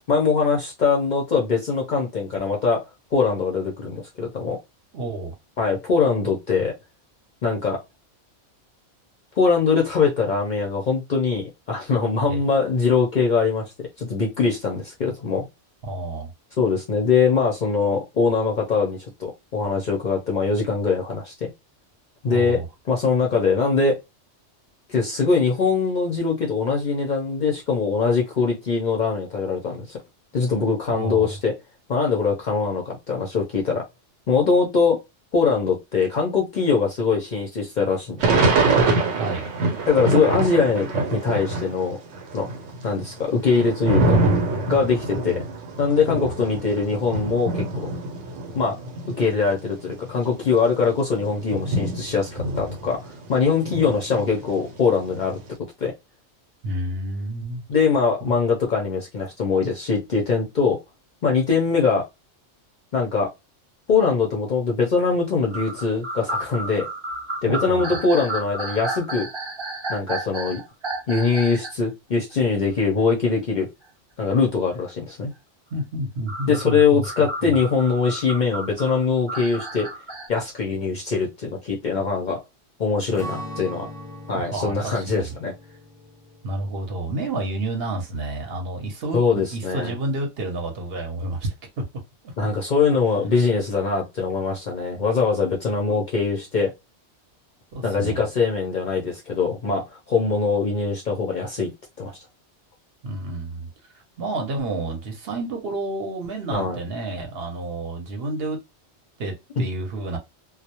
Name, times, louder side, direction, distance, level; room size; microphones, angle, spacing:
voice 1, 0.1-2.8 3.1-4.6 5.6-6.7 7.4-7.8 9.4-15.5 16.6-21.5 22.2-22.6 22.9-24.0 24.9-30.0 30.3-31.5 31.9-33.8 34.3-35.0 35.3-38.5 39.9-42.0 42.3-42.5 42.8-44.2 44.7-45.4 45.8-47.9 48.5-48.8 49.2-55.4 55.8-55.9 57.7-60.8 61.2-62.1 62.9-63.3 63.9-66.9 67.4-69.3 69.9-70.6 71.1-73.7 74.2-75.3 76.5-79.9 80.3-82.4 82.8-83.9 84.3-85.5 89.1-89.9 92.4-96.7 97.8-101.7 102.0-102.2 106.5-106.8 109.6-109.7, left 5 dB, 55° left, 0.6 m, -22 dB
voice 2, 4.9-5.3 12.3-12.4 15.8-16.3 22.3-22.6 30.9-31.3 39.2-39.5 45.1-45.4 46.1-46.3 54.4-54.5 56.6-57.6 67.4-67.8 75.7-77.0 77.4-77.6 84.3-85.3 86.4-91.9 92.2-92.3 97.7-98.2 103.0-108.6 109.2-110.2, right 2 dB, 60° right, 0.8 m, -30 dB
Thunder / Rain, 38.2-41.8 42.1-49.2 49.8-49.9 50.1-53.3 53.6-55.4, right 2 dB, 90° right, 1.0 m, -24 dB
sound 1, 65.5-71.8 72.3-72.4 73.8-73.9 76.3-80.3, right 2 dB, 30° right, 0.7 m, -32 dB
Strum, 83.2-87.8, equal, 5° left, 0.4 m, -40 dB
2.2 x 2.0 x 2.8 m
omnidirectional pair, 1.2 m